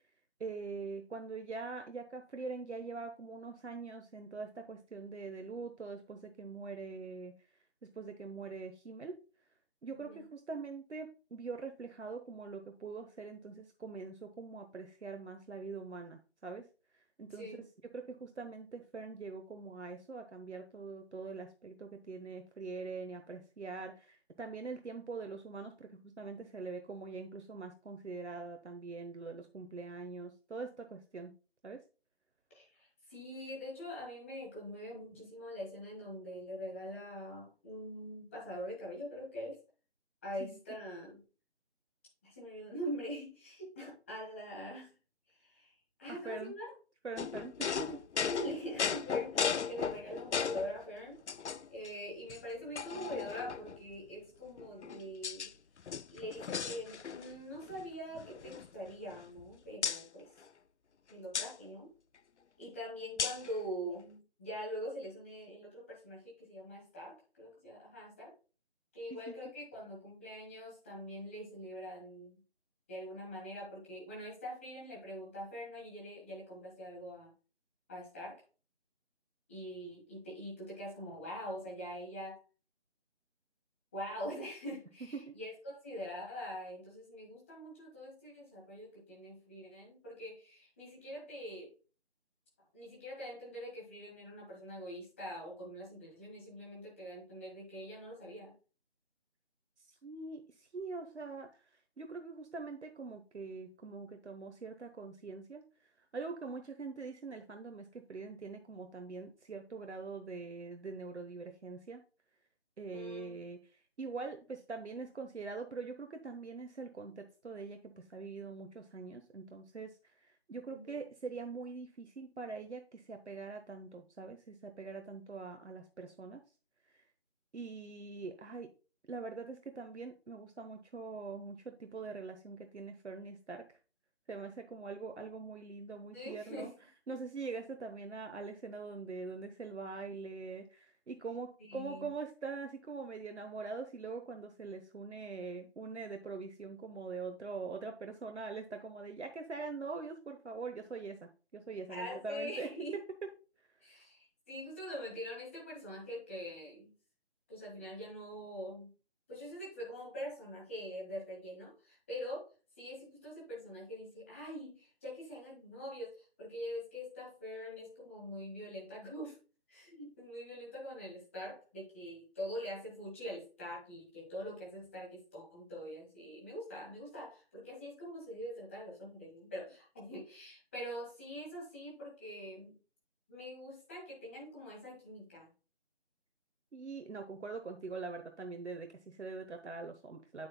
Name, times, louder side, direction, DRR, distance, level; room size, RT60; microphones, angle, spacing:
voice 1, 0.4-7.3 7.8-9.2 9.8-16.7 16.9-17.5 17.9-31.3 31.6-31.8 40.4-40.6 46.1-46.5 47.0-48.0 69.1-69.3 85.1-85.3 99.9-101.6 102.0-105.6 106.1-112.0 112.8-126.4 126.9-127.0 127.5-128.7 129.1-133.6 134.3-136.7 137.1-152.7 186.7-190.5, right 4 dB, 85° right, 6 dB, 1.1 m, -43 dB
voice 2, 9.9-10.2 17.3-17.6 32.5-39.6 40.2-41.2 42.2-44.9 45.3-46.7 48.3-51.2 51.7-55.5 56.1-60.3 61.1-61.9 62.6-68.3 68.9-72.4 72.9-77.3 77.9-78.4 79.5-82.4 83.9-91.7 92.7-98.5 112.9-113.4 120.7-121.0 136.1-136.7 141.6-142.1 151.9-153.0 153.8-156.9 157.5-158.9 159.3-162.5 162.8-169.4 169.7-182.7 183.3-185.5, equal, 10° left, -5 dB, 1.8 m, -44 dB
sound 1, 47.2-50.7 51.3-51.9 52.3-52.4 52.8-53.8 54.6-55.5 55.8-57.4 57.6-57.8 58.2-59.4 59.8-60.0 61.3-61.5 63.2-63.5, left 6 dB, 80° left, 0.6 m, -36 dB
8.9 x 7.7 x 2.2 m, 0.35 s
figure-of-eight pair, 170°, 34 cm